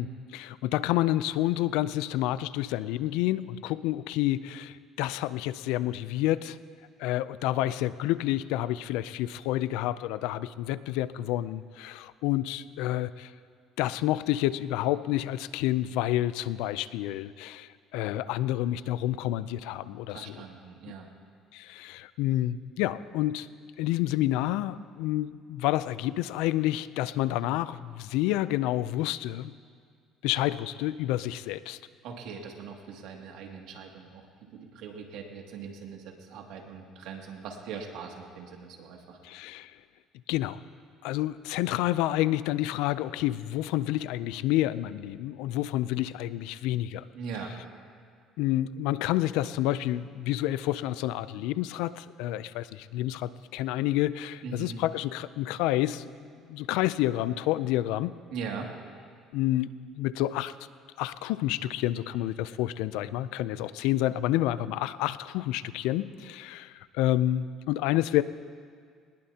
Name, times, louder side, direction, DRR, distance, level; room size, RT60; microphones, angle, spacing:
voice 1, 0.0-6.6 7.0-13.3 13.8-20.4 21.5-23.5 23.8-29.5 30.2-31.8 39.2-39.7 40.3-40.6 41.0-47.0 48.4-56.0 56.5-58.1 59.3-60.5 61.0-68.2, left 14 dB, 90° left, 16 dB, 0.4 m, -29 dB
voice 2, 20.1-21.1 32.0-39.2 47.1-47.6 54.4-54.8 58.3-58.7, right 6 dB, 80° right, 1 dB, 2.4 m, -41 dB
22.0 x 20.0 x 2.9 m, 2.1 s
cardioid pair, 125°, 0 cm